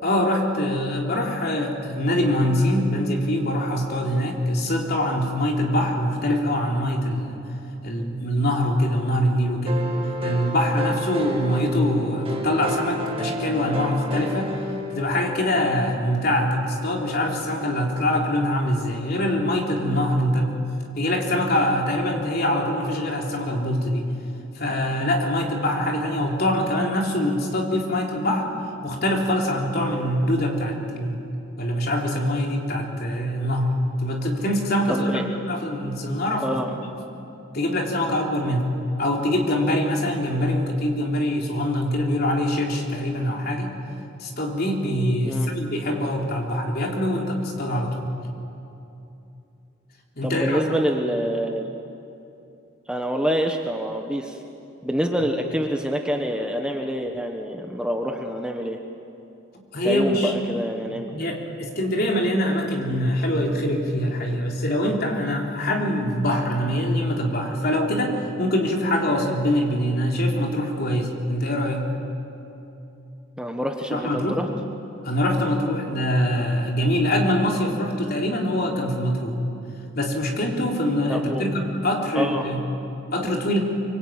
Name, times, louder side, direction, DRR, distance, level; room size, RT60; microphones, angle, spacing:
voice 1, 0.0-7.4 7.8-9.9 10.2-14.6 14.9-20.5 21.0-24.1 24.6-28.5 28.8-31.2 31.6-33.7 34.0-36.6 37.5-38.7 39.0-43.8 44.2-48.1 50.2-50.6 59.7-60.3 60.9-71.9 73.9-74.4 75.0-79.4 80.0-82.6 83.1-83.6, left 1 dB, 50° left, 0 dB, 3.6 m, -24 dB
sound 1, 9.7-15.5, left 1 dB, 25° right, 2.3 m, -31 dB
voice 2, 34.9-35.3 36.4-36.8 45.2-45.5 50.2-51.7 52.9-54.4 54.8-58.8 59.8-61.1 73.4-74.5 81.1-81.4 82.1-82.4, equal, 5° right, 2 dB, 1.2 m, -26 dB
25.0 x 24.5 x 8.9 m, 2.8 s
head